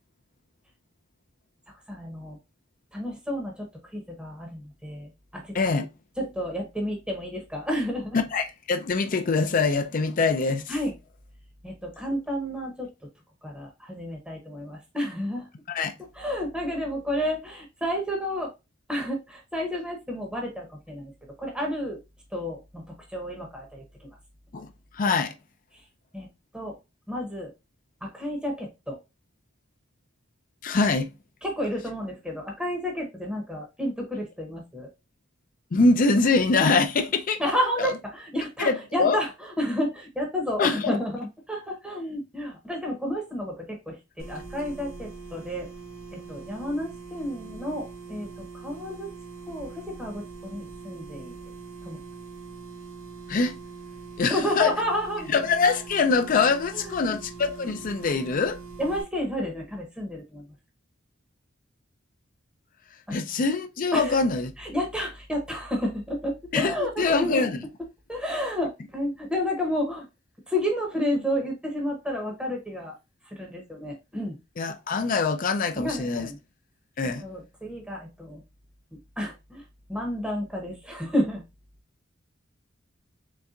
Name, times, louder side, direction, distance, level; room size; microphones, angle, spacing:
voice 1, 1.9-2.4 2.9-3.7 3.9-5.5 6.2-8.2 10.7-10.9 11.6-12.9 13.4-15.5 16.2-18.5 18.9-21.1 21.4-22.0 22.3-22.8 23.1-23.8 26.1-26.3 26.5-26.7 27.1-27.5 28.0-29.0 31.4-34.9 37.4-39.3 39.6-45.7 46.1-48.3 48.5-49.1 49.5-51.3 51.8-52.0 54.2-55.3 56.7-57.1 58.8-60.4 63.1-63.2 63.9-64.2 64.6-67.5 68.1-70.0 70.5-72.9 73.3-74.4 75.8-76.4 77.2-78.4 79.2-79.6 79.9-81.4, equal, 5° right, 0.8 m, -31 dB
voice 2, 5.5-5.9 8.1-10.7 15.7-15.9 24.5-24.7 24.9-25.3 30.6-31.1 35.7-37.4 37.8-37.9 38.6-39.2 40.6-41.0 53.3-53.6 54.2-54.7 55.3-58.6 63.1-64.5 66.5-67.6 74.6-76.3 77.0-77.2, left 4 dB, 45° left, 0.4 m, -24 dB
sound 1, 44.2-59.0, right 4 dB, 85° right, 1.2 m, -42 dB
4.1 x 3.3 x 2.4 m
head